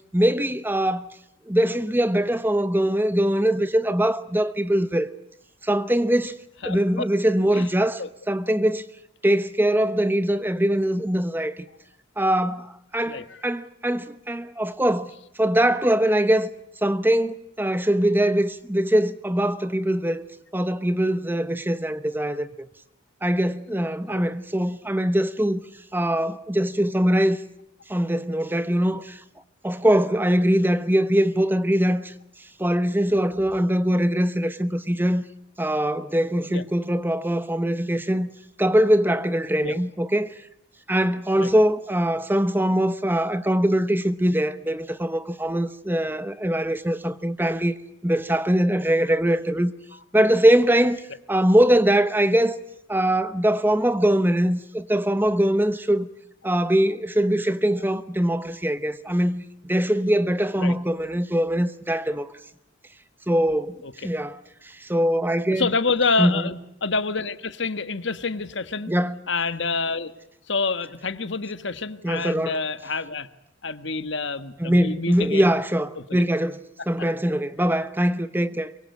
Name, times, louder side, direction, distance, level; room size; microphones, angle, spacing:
voice 1, 0.1-1.1 1.5-5.1 5.6-6.3 6.6-8.9 9.2-11.7 12.2-15.1 15.4-16.5 16.8-20.2 20.5-22.7 23.2-25.6 25.9-27.4 27.9-29.2 29.6-32.1 32.6-35.2 35.6-38.3 38.6-40.3 40.9-47.7 48.0-49.7 50.1-51.0 51.3-52.6 52.9-56.1 56.4-62.3 63.3-65.7 66.2-66.3 68.9-69.2 72.0-72.6 74.6-76.6 76.9-78.7, right 1 dB, 10° right, 0.9 m, -22 dB
voice 2, 6.6-7.0 7.5-7.7 8.0-8.1 13.1-13.4 24.1-24.2 28.9-29.0 36.5-36.6 39.6-39.7 41.3-41.5 60.6-60.7 63.8-64.1 65.5-68.9 69.3-70.1 70.5-73.3 73.6-75.5 76.1-76.2, left 4 dB, 65° left, 1.5 m, -27 dB
24.0 x 24.0 x 8.4 m
head